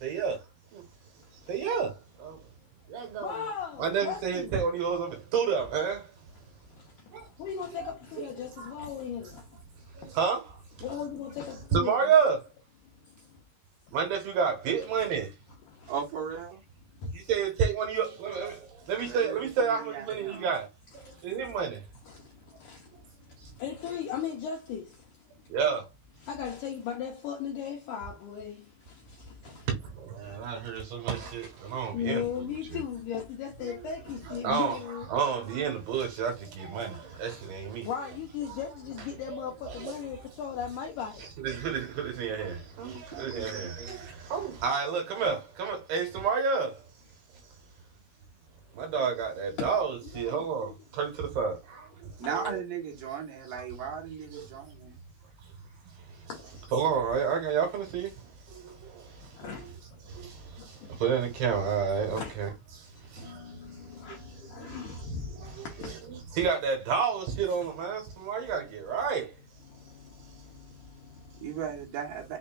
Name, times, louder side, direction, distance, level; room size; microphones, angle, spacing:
voice 1, 0.0-0.4 0.7-0.8 1.5-2.4 2.9-3.3 3.8-6.1 7.1-7.9 8.2-8.3 8.6-8.7 9.9-10.6 11.7-12.4 13.9-15.3 17.1-20.7 20.9-21.8 22.9-23.0 23.4-23.5 25.5-25.9 29.7-32.3 32.7-32.8 34.4-34.8 35.1-37.9 39.7-40.0 41.2-46.8 48.7-52.6 54.3-54.4 56.0-56.3 56.7-58.2 58.5-59.6 60.1-63.6 64.5-64.8 65.3-69.4, right 6 dB, 85° right, 3.3 m, -30 dB
voice 2, 3.2-4.5 6.6-9.5 10.0-10.1 10.8-12.1 13.0-13.4 15.7-15.9 17.0-17.2 21.0-21.3 22.0-25.6 26.2-29.7 31.9-35.1 36.9-37.0 37.8-41.3 49.6-49.7 50.0-50.8 56.3-56.7 59.3-60.0 60.6-61.0 62.2-62.4 63.0-66.0 69.7-71.5, left 8 dB, 80° left, 1.8 m, -38 dB
voice 3, 15.9-16.6 19.0-20.5 29.5-29.6 42.8-43.7 52.2-55.0 63.3-63.4 71.4-72.4, right 7 dB, 65° right, 2.5 m, -37 dB
6.5 x 2.5 x 2.2 m
omnidirectional pair, 4.5 m